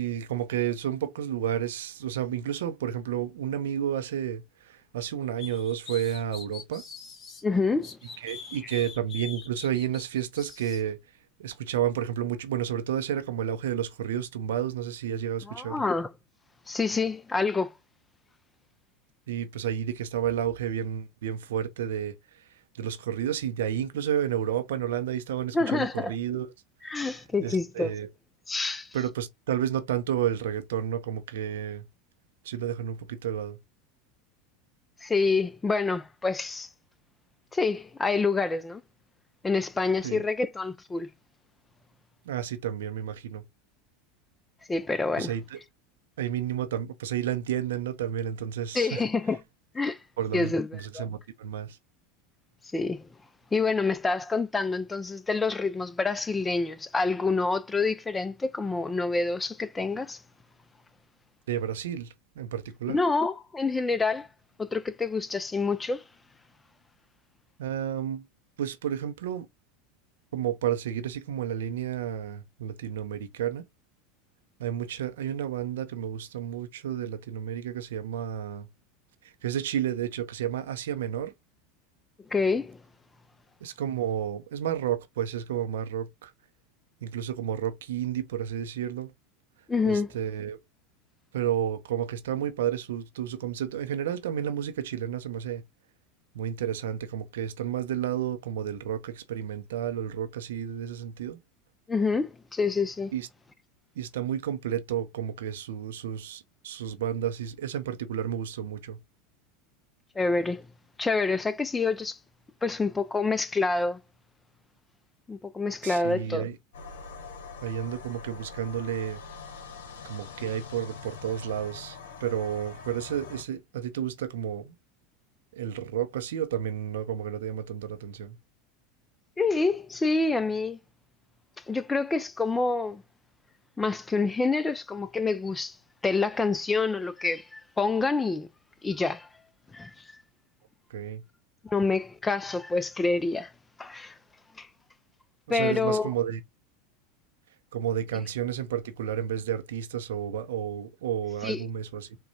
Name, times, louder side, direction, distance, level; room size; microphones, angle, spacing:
voice 1, 0.0-6.8 8.2-11.0 11.4-15.8 19.3-22.5 22.7-26.5 26.8-27.0 27.4-28.1 28.9-31.8 32.4-33.6 40.0-40.2 42.3-43.4 45.2-45.6 46.2-49.0 50.2-51.8 61.5-63.0 67.6-68.3 68.6-69.5 70.3-73.7 74.6-78.7 79.2-81.3 83.6-86.3 87.0-89.1 89.8-90.6 91.3-95.6 96.3-101.4 103.1-103.3 104.0-109.0 115.8-116.6 117.6-119.2 120.0-124.7 125.5-128.3 140.9-141.2 145.5-146.4 147.7-152.2, right 10 dB, 80° right, 0.6 m, -31 dB
sound 1, 5.4-7.4 7.8-10.8, left 5 dB, 30° left, 1.3 m, -43 dB
voice 2, 7.4-8.0 15.5-16.1 16.7-17.7 25.5-26.1 26.8-27.9 28.5-28.9 35.0-36.7 37.5-38.8 39.4-41.1 44.7-45.3 48.7-49.4 49.7-50.0 50.3-51.1 52.7-53.1 53.5-60.2 62.9-64.3 64.6-66.0 82.3-82.8 89.7-90.1 101.9-103.1 110.2-110.7 111.0-112.2 112.6-114.0 115.3-116.5 129.4-130.8 131.7-133.0 133.8-135.8 136.0-138.5 138.8-139.3 139.7-139.9 141.6-143.5 143.8-144.1 144.6-144.7 145.5-146.1 151.4-151.6, left 3 dB, 15° left, 0.4 m, -27 dB
sound 2, 116.7-123.4, left 5 dB, 80° left, 0.8 m, -44 dB
4.4 x 2.2 x 2.6 m
hypercardioid pair, 100°, 0 cm